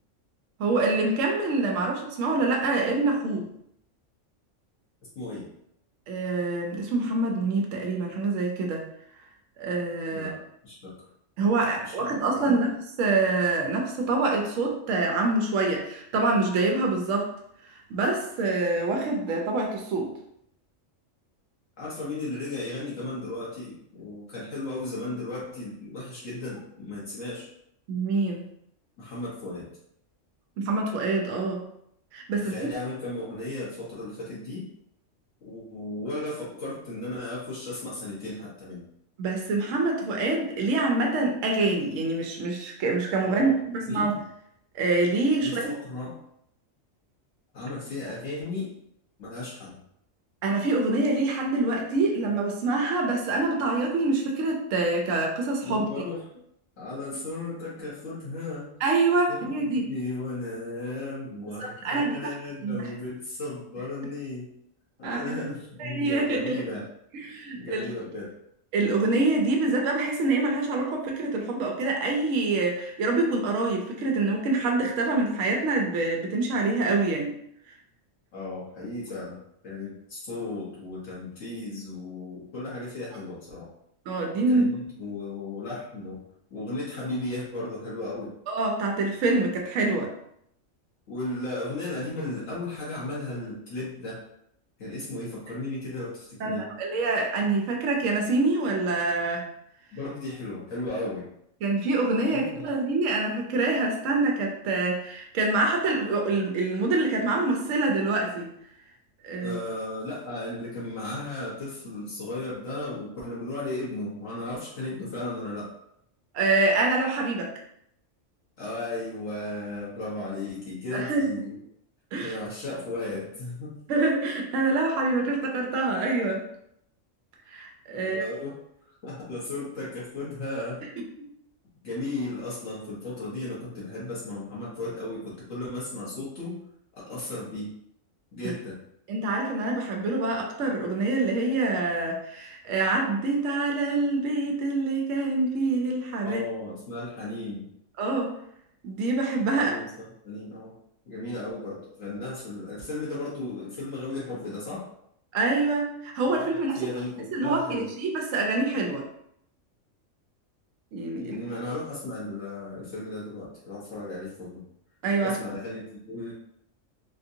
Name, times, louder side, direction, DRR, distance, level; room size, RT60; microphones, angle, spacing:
voice 1, 0.6-3.5 6.1-8.8 9.6-10.3 11.4-12.7 13.0-17.3 17.9-20.1 27.9-28.4 30.6-31.6 32.1-32.5 39.2-44.2 44.7-45.7 50.4-55.8 58.8-59.9 61.6-62.3 62.6-62.9 65.0-65.5 65.8-66.6 67.1-67.9 68.7-77.3 84.1-84.6 88.5-90.1 96.4-99.4 101.6-108.5 109.2-109.6 116.3-117.5 120.9-121.3 122.1-122.4 123.9-126.4 127.5-128.2 139.1-146.4 148.0-148.3 148.8-149.7 155.3-156.8 157.3-159.0 160.9-161.4 165.0-165.4, right 3 dB, 80° right, 2 dB, 1.0 m, -26 dB
voice 2, 5.1-5.5 10.1-11.0 11.8-12.6 21.8-27.5 29.0-29.7 32.4-34.7 35.4-38.8 43.2-43.5 43.9-44.2 45.4-46.2 47.5-48.7 49.2-49.8 55.6-56.3 56.8-58.7 59.3-59.4 59.7-64.5 65.0-66.8 67.5-68.3 78.3-79.4 79.6-83.7 84.5-88.3 91.1-94.2 94.8-96.7 99.9-101.3 102.3-102.7 109.4-115.7 118.6-121.6 122.2-123.8 127.9-128.6 129.0-130.8 131.8-136.6 137.0-137.7 138.3-138.8 146.2-147.7 149.5-149.9 150.2-150.7 151.1-154.9 156.8-157.9 161.2-164.6 165.2-165.8 166.1-166.3, left 2 dB, 75° left, -8 dB, 1.4 m, -35 dB
3.6 x 2.6 x 2.7 m, 0.73 s
omnidirectional pair, 1.3 m